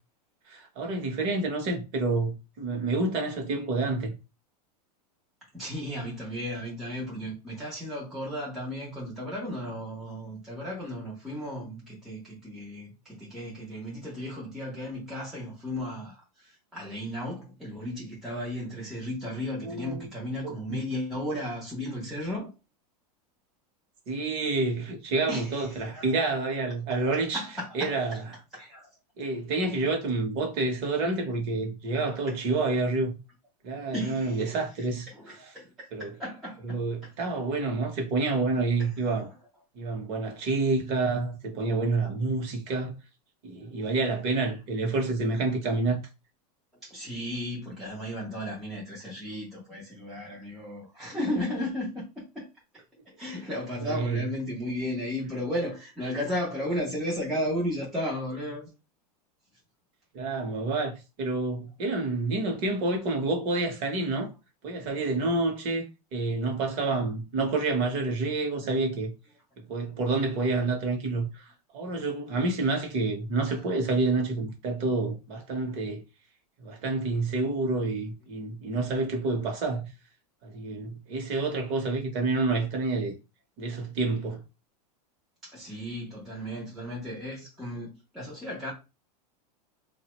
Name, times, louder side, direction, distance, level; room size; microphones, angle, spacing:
voice 1, 0.5-4.2 19.6-20.0 20.4-20.8 24.1-27.4 27.7-28.2 29.2-33.2 33.6-35.1 35.9-36.1 36.6-39.3 39.8-43.0 43.4-46.0 53.7-54.2 60.1-64.3 64.6-69.1 69.7-76.0 76.6-79.9 80.4-83.1 83.6-84.4, right 3 dB, 30° right, 0.7 m, -28 dB
voice 2, 5.5-22.5 25.3-26.1 27.0-28.2 28.5-28.9 33.9-34.6 35.1-37.1 43.5-43.9 46.8-52.5 53.2-58.7 75.7-75.8 85.4-88.7, equal, ahead, 0.3 m, -35 dB
3.6 x 2.0 x 2.9 m
supercardioid pair, 175°, 20 cm